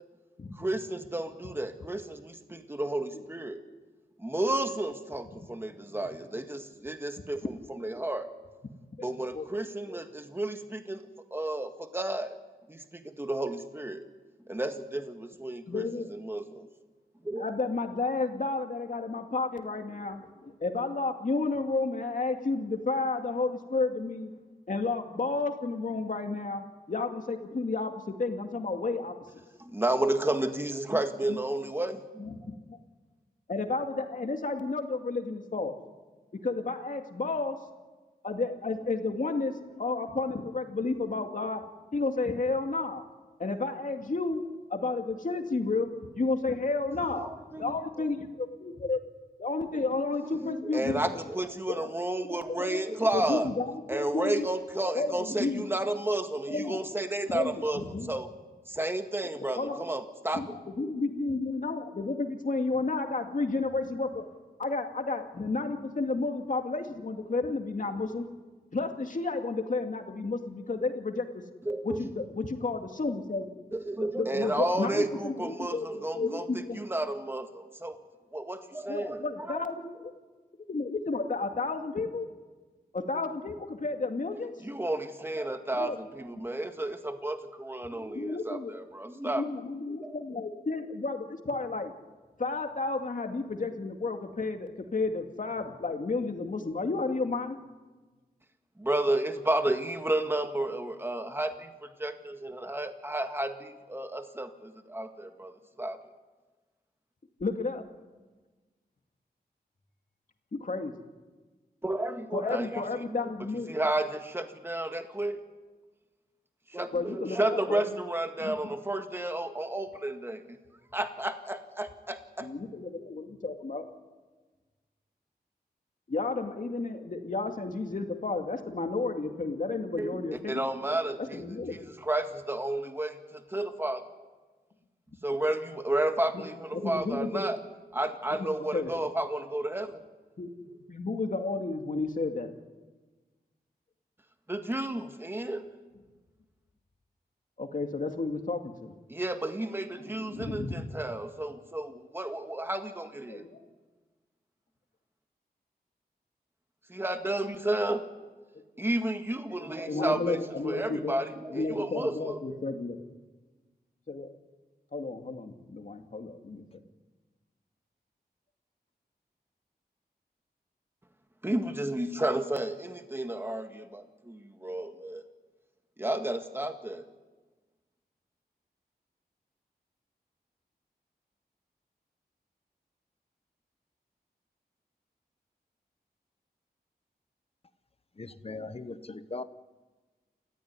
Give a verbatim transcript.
Christians don't do that. Christians, we speak through the Holy Spirit. Muslims talk from their desires. They just they just spit from, from their heart. But when a Christian is really speaking uh, for God, he's speaking through the Holy Spirit. And that's the difference between Christians and Muslims. I bet my last dollar that I got in my pocket right now, if I lock you in the room and I ask you to defy the Holy Spirit to me and lock boss in the room right now, y'all gonna say completely opposite things. I'm talking about way opposite. Now when it comes to Jesus Christ being the only way. And if I was, to, and this is how you know your religion is false. Because if I ask boss, uh, that, as, as the oneness uh, upon the correct belief about God, he gonna say hell no. Nah. And if I ask you about if the Trinity real, you gonna say hell no. Nah. The only thing you, the only thing, the only two principles. And I can put you in a room with Ray and Claude, and Ray gonna call and gonna say you not a Muslim, and you gonna say they not a Muslim. So same thing, brother. Come on, stop it. The difference between you and I, I got three generations worth of, I got I got the ninety percent of the Muslim population is going to declare them to be not Muslims, plus the Shiite going to declare them not to be Muslims because they can reject this, what you what you call the Sunnis. So, and all that group of Muslims gonna, gonna think you not a Muslim. So what what you saying? What, a thousand, a thousand people? A thousand people compared to millions? You only saying a thousand people, man. It's a it's a bunch of Quran only that's out there, bro. Stop it. Brother, it's probably like five thousand hadith projections in the world compared to compared to five like millions of Muslims. Are you out of your mind? Brother, it's about an even number of uh, hadith projectors and hadith uh, acceptors out there, brother. Stop it. Look it up. You crazy. For every, for every, for every see, but you see how I just shut you down that quick? Shut, the, shut the restaurant down on the first day of, on opening day. What are you talking about? Y'all, the, even in, y'all saying Jesus is the Father. That's the minority opinion. That ain't the majority opinion. It don't matter. Jesus, Jesus Christ is the only way to, to the Father. So whether you, whether if I believe in the Father or not, I, I know where to go if I want to go to heaven. Who was the audience when he said that? The Jews, Ian. Okay, so that's what he was talking to. Yeah, but he made the Jews and the Gentiles. So, so what? what how we gonna get in? See how dumb you sound? Even you believe salvation for everybody, and you a Muslim. Hold on, hold on, Dwayne, hold on. Give me a second. People just be trying to find anything to argue about to prove you wrong, man. Y'all gotta stop that. This man, he went to the God.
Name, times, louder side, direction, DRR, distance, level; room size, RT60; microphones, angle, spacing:
voice 1, 0.5-3.7 4.2-8.3 9.0-12.4 12.7-14.0 14.5-16.7 17.2-17.5 29.6-32.2 47.2-48.1 50.2-53.5 53.9-58.3 58.7-61.3 71.7-72.1 73.7-78.0 78.3-79.6 84.6-90.2 98.8-105.5 105.8-106.0 111.8-115.4 116.7-120.6 120.9-122.5 130.0-134.0 135.2-137.6 137.9-140.0 140.7-140.8 144.5-145.6 149.1-153.4 156.9-158.3 158.8-162.8 171.4-175.2 176.0-177.1, right 1 dB, 15° right, 6 dB, 1.9 m, -32 dB
voice 2, 15.7-16.1 17.4-24.3 24.7-29.1 31.3-31.4 32.2-32.8 33.5-35.7 36.4-37.6 38.2-41.6 41.9-43.0 43.4-44.4 44.7-45.9 46.2-47.3 47.6-49.0 49.4-51.1 51.7-51.9 52.3-52.8 53.1-54.5 55.0-55.6 56.5-56.8 57.3-58.1 59.6-59.8 60.3-60.5 60.8-64.2 64.6-68.3 68.7-71.4 71.8-73.5 74.2-76.8 78.9-80.0 80.7-82.3 82.9-84.5 85.7-86.0 88.1-88.7 89.2-91.9 92.4-97.6 107.4-107.8 110.5-110.9 112.3-113.8 116.9-117.8 118.4-118.7 122.4-123.8 126.1-130.6 131.3-131.8 136.7-137.4 138.4-138.9 140.4-140.5 140.9-142.5 147.6-148.9 150.1-150.9 153.3-153.6 159.8-161.2 161.5-163.0 164.1-164.3 164.9-166.6, left 3 dB, 50° left, 5 dB, 2.3 m, -32 dB
voice 3, 188.2-189.4, left 3 dB, 35° left, 12 dB, 1.0 m, -39 dB
29.0 x 15.0 x 9.7 m, 1.3 s
wide cardioid pair, 95°, 17 cm